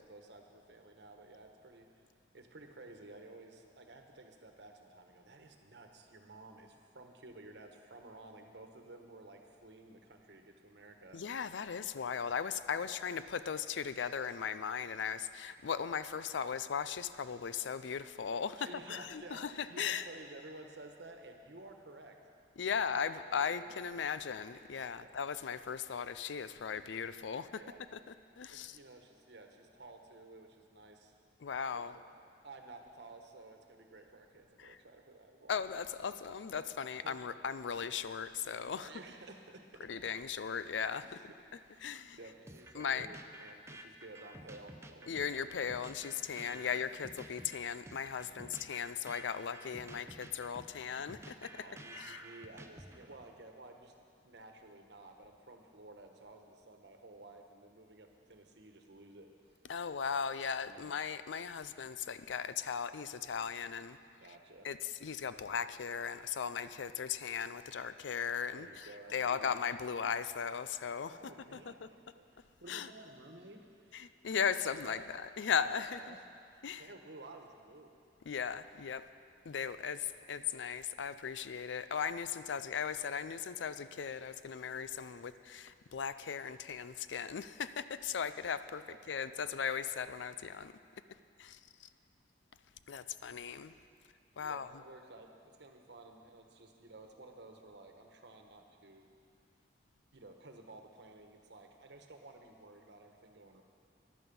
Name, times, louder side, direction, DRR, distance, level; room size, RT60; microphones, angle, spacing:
voice 1, 0.0-1.9 2.3-11.2 12.8-13.0 18.6-22.2 22.9-24.0 25.0-25.2 27.5-27.8 28.5-31.1 31.7-32.1 32.4-35.6 36.5-36.7 37.0-37.2 38.7-39.9 41.0-41.2 41.7-45.4 46.3-46.7 48.2-48.6 51.5-53.9 54.2-59.3 60.7-60.9 64.2-64.7 68.5-69.5 71.1-74.1 74.8-75.1 75.5-77.9 79.8-79.9 80.2-80.4 88.9-89.5 94.4-99.1 100.1-103.6, right 2 dB, 70° right, 4 dB, 1.2 m, -54 dB
voice 2, 11.1-20.0 22.6-27.6 28.1-28.8 31.4-32.0 34.6-34.8 35.5-38.9 39.9-41.0 41.8-42.2 42.7-43.1 45.1-51.5 52.0-52.2 59.7-64.0 64.6-71.2 71.5-71.9 72.7-72.9 73.9-76.2 76.6-76.9 78.3-79.0 79.5-90.7 91.4-91.9 92.9-93.7 94.4-94.7, left 7 dB, 90° left, 13 dB, 0.5 m, -37 dB
sound 1, 42.5-53.3, right 1 dB, 15° right, 0.7 m, -52 dB
14.5 x 11.0 x 5.4 m, 2.3 s
head